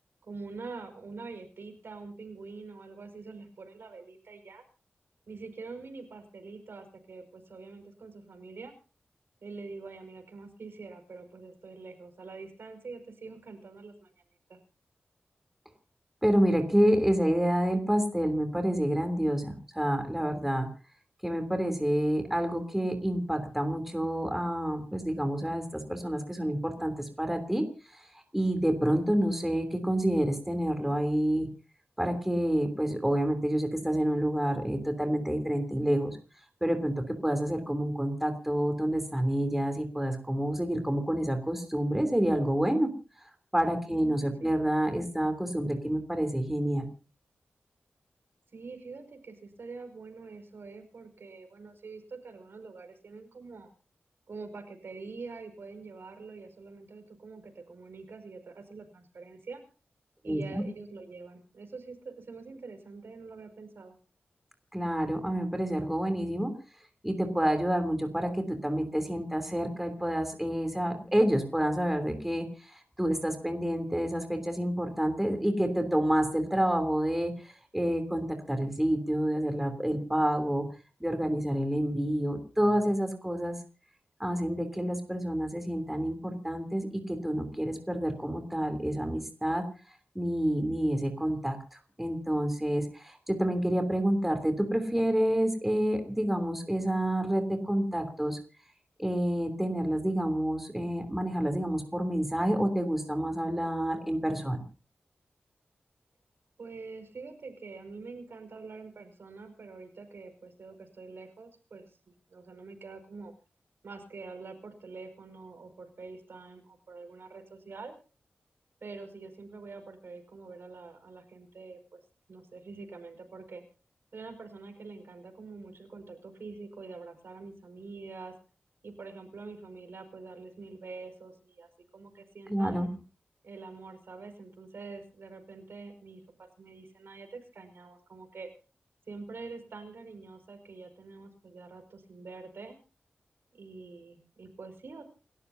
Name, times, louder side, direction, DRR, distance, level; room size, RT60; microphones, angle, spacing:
voice 1, 0.2-4.6 5.3-8.7 9.4-14.1 14.5-14.6 43.9-44.5 48.5-53.7 54.3-59.6 60.2-64.0 106.6-113.3 113.8-117.9 118.8-122.0 122.3-123.6 124.1-128.4 128.8-132.9 133.4-138.5 139.1-142.8 143.5-145.0, right 4 dB, 75° right, 6 dB, 5.3 m, -45 dB
voice 2, 16.2-20.7 21.2-27.6 27.9-28.1 28.3-31.5 32.0-36.2 36.6-36.9 37.2-42.9 43.5-46.9 60.3-60.6 64.7-66.5 67.0-80.7 81.0-83.6 84.2-89.6 90.1-91.6 92.0-98.4 99.0-104.6 132.5-132.9, equal, 5° right, 6 dB, 3.2 m, -28 dB
29.0 x 14.0 x 2.8 m, 0.35 s
wide cardioid pair, 120°, 4 cm